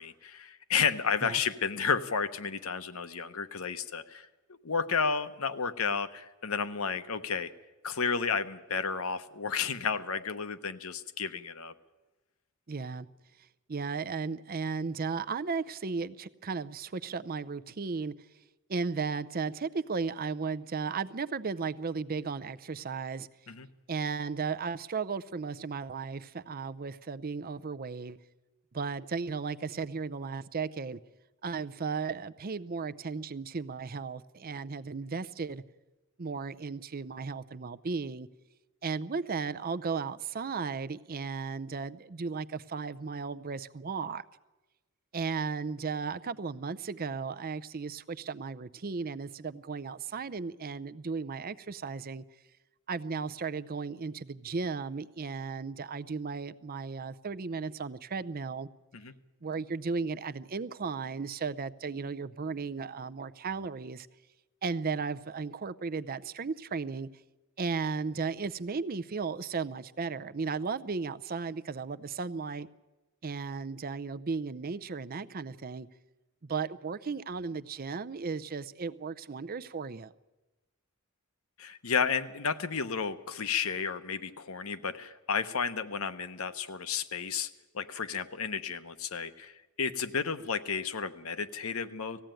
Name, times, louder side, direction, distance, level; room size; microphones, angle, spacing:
voice 1, 0.0-7.5 7.8-11.7 23.5-23.7 58.9-59.1 81.6-87.5 87.7-92.2, left 6 dB, 65° left, 1.0 m, -32 dB
voice 2, 12.7-13.1 13.7-18.1 18.7-23.3 23.9-28.2 28.7-31.0 31.4-35.6 36.2-38.3 38.8-44.2 45.1-52.2 52.9-58.7 59.4-64.1 64.6-67.1 67.6-72.7 73.2-75.9 76.4-80.1, right 4 dB, 40° right, 0.6 m, -35 dB
19.0 x 15.0 x 9.0 m
head